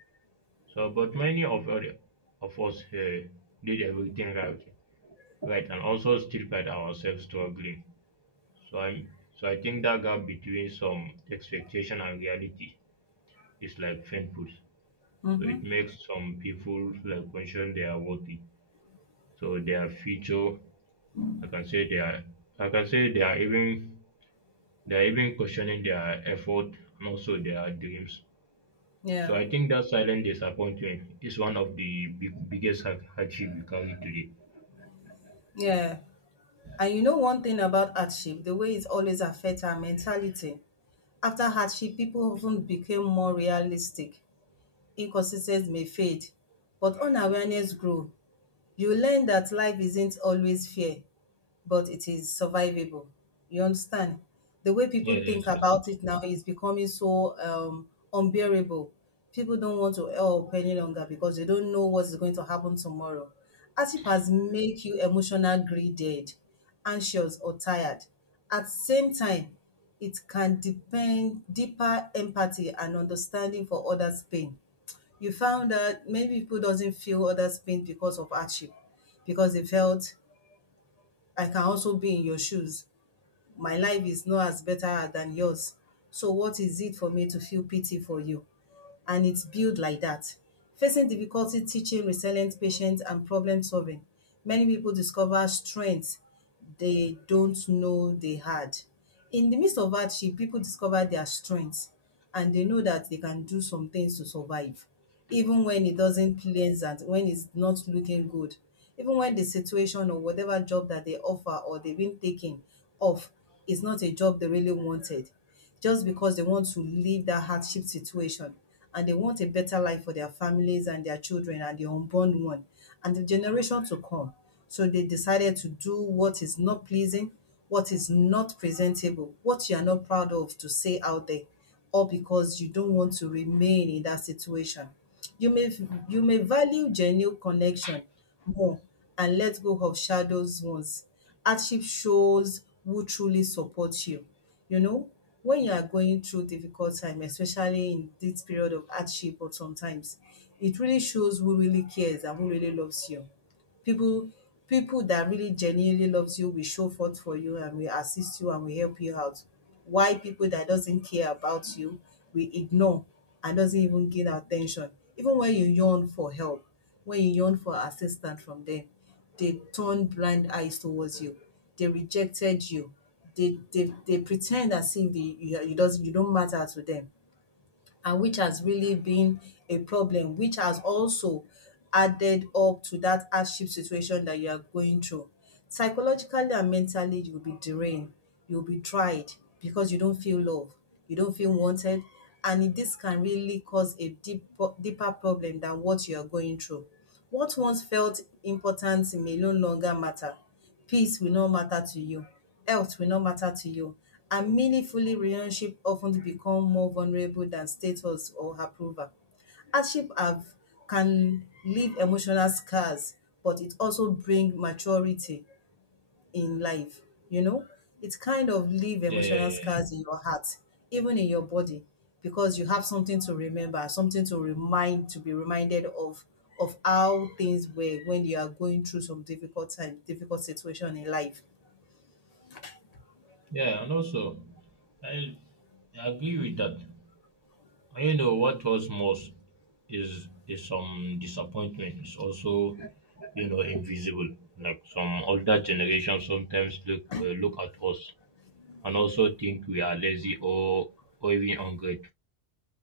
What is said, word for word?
So, but many of other- of us uh, did everything right, right, and also still find ourselves struggling. So I, so I think that gap between some expectation and reality is like painful. So it Mm-hmm. makes some people like question their worthy. So their future, I can say they are, I can say they are even they are even questioning their effort and also their dreams. So Yeah. I think that silent disappointment is one of the big, biggest hard- hardship we carry today. Yeah. And you know one thing about hardship, the way it always affects our mentality. After hardship, people often became more realistic. Inconsistency may fade, but unawareness grow. You learn that life isn't always fair, but it is survivable. You understand? The way people Yes, think yes, yes. about it now is becoming so um, unbearable. People don't want to help any longer because they don't know what is going to happen tomorrow. Hardship has make you emotional greedy, anxious or tired. At the same time, it can depend deeper empathy and understanding for others' pain. You found that many people doesn't feel others' pain because of hardship, because they felt I can also be in your shoes. My life is not as better than yours. So what is it for me to feel pity for you? And it's built like that. Facing difficulty, teaching resilient patience and problem solving. Many people discover strength they don't know they had. In the midst of hardship, people discover their strengths and they know that they can do some things to survive. Even when it doesn't pleasant, when it's not looking good, even when the situation or whatever job that they offer or they've been taking off is not a job they really wanted, just because they want to leave that hardship situation and they want a better life for their families and their children and the unborn one and the generation to come. So they decided to do what is not pleasing, what is not presentable, what you are not proud of to say out there, all because you don't want to remain in that situation. You may you may value genuine connection more and let go of shadows ones. Hardship shows who truly supports you. You know, when you are going through difficult time, especially in this period of hardship or sometimes, it really shows who really cares and who really loves you. People people that really genuinely loves you will show forth for you and will assist you and will help you out. Why people that doesn't care about you will ignore and doesn't even give attention. Even when you yearn for help, when you yearn for assistance from them, they turn blind eyes towards you. They rejected you. They they they pretend as if the you, you doesn't you don't matter to them, and which has really been a problem, which has also added up to that hardship situation that you are going through. Psychologically and mentally, you will be drained, you will be tried because you don't feel love, you don't feel wanted, and it- this can really cause a deep, deeper problem than what you are going through. What once felt important may no longer matter. Peace will not matter to you. Health will not matter to you. And meaningfully, relationship often become more vulnerable than status or approval. Hardship have can leave emotional scars, but it also bring maturity in life, you know? It kind of leave Yeah, yeah, emotional yeah. scars in your heart, even in your body, because you have something to remember, something to remind, to be reminded of, of how things were when you are going through some difficult time, difficult situation in life. Yeah, and also I, I agree with that. And you know what was most is is some disappointment is also you know invisible. Like some older generations sometimes look uh, look at us and also think we are lazy or or even ungrateful.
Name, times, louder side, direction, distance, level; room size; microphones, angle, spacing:
voice 1, 0.8-2.0 2.4-4.6 5.0-5.1 5.4-7.8 8.7-9.1 9.4-12.7 13.6-14.6 15.4-18.5 19.4-20.7 21.5-22.3 22.6-24.0 24.9-28.2 29.2-34.9 35.2-35.3 36.7-36.8 55.0-55.6 137.8-138.0 219.1-219.8 233.5-234.5 235.0-235.4 235.9-236.9 237.9-239.3 239.9-242.9 243.2-248.1 248.8-251.0 251.2-252.1, right 3 dB, 35° right, 0.4 m, -30 dB
voice 2, 15.2-15.6 21.1-21.5 29.0-29.4 34.9-35.1 35.5-36.0 36.8-40.6 41.2-44.1 45.0-46.3 46.8-48.1 48.8-51.0 51.7-53.1 53.5-54.2 54.6-57.9 58.1-58.9 59.3-63.3 63.8-66.3 66.8-68.0 68.5-69.5 70.0-74.6 75.2-78.8 79.3-80.1 81.4-82.8 83.6-85.7 86.1-88.4 88.8-90.3 90.8-94.0 94.4-96.1 96.6-98.8 99.3-101.9 102.3-104.7 105.3-108.5 109.0-112.6 113.0-113.3 113.7-115.3 115.8-118.5 118.9-122.6 123.0-124.3 124.7-127.3 127.7-131.4 131.9-134.9 135.4-138.0 138.5-138.8 139.2-141.0 141.4-142.6 142.8-144.2 144.7-145.1 145.4-150.1 150.6-153.3 153.9-154.3 154.7-159.4 159.9-162.0 162.3-163.0 163.4-164.9 165.2-166.6 167.1-168.9 169.4-171.4 171.8-172.9 173.4-177.1 178.0-181.4 181.9-185.3 185.7-188.1 188.5-189.3 189.6-190.7 191.1-192.1 192.4-196.9 197.3-200.4 200.9-202.3 202.7-203.9 204.3-209.1 209.7-210.4 210.9-213.1 213.4-215.4 216.3-216.9 217.3-217.7 218.0-220.5 220.9-221.8 222.2-226.1 226.6-231.3 232.5-232.8 247.1-247.3 248.6-248.8, left 4 dB, 45° left, 0.6 m, -27 dB
2.8 x 2.2 x 2.4 m
omnidirectional pair, 1.1 m